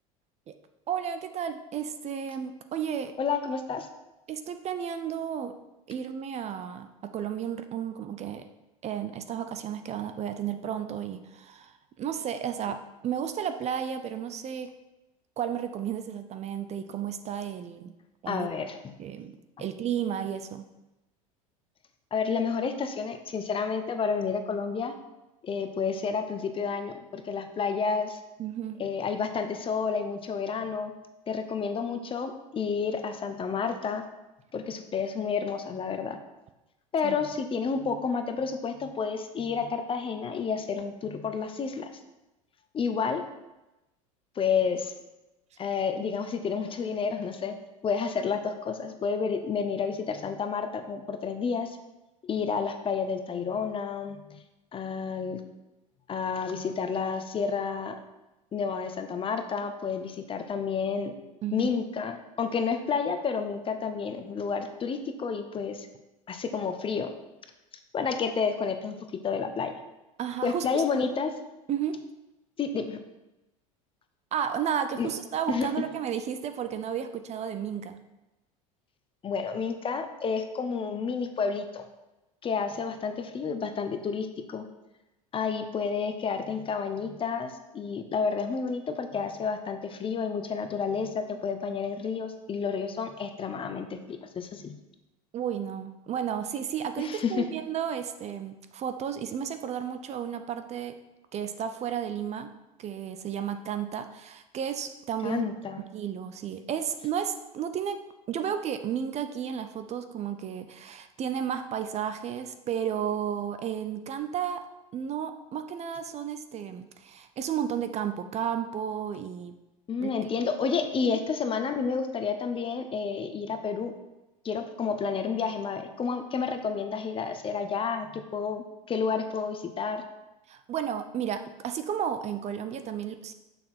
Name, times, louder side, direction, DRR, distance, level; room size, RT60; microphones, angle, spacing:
voice 1, 0.9-3.1 4.3-5.5 5.9-8.4 8.8-12.8 13.0-14.7 15.4-17.9 18.2-18.5 19.0-20.7 28.4-28.8 37.0-37.2 61.4-61.7 70.2-70.8 71.7-72.0 74.3-78.0 95.3-100.9 101.3-102.5 102.8-105.5 105.8-108.0 108.3-114.6 114.9-119.5 120.0-120.1 121.1-121.2 130.5-133.3, right 8 dB, 40° right, 9 dB, 0.6 m, -33 dB
voice 2, 3.2-3.9 18.3-18.9 22.1-24.9 25.4-28.2 28.8-30.9 31.3-34.0 34.5-36.2 36.9-41.9 42.7-43.2 44.4-44.9 45.6-47.6 47.8-51.8 52.2-54.4 54.7-55.4 56.1-58.0 58.5-61.1 61.5-65.9 66.3-67.1 67.9-69.7 70.4-71.3 72.6-73.0 75.0-75.1 75.5-75.7 79.2-81.8 82.4-84.7 85.3-94.8 97.0-97.5 105.2-105.8 119.9-123.9 124.4-130.0, left 5 dB, 30° left, 7 dB, 0.9 m, -30 dB
6.7 x 6.1 x 4.3 m, 0.99 s
hypercardioid pair, 85°, 18 cm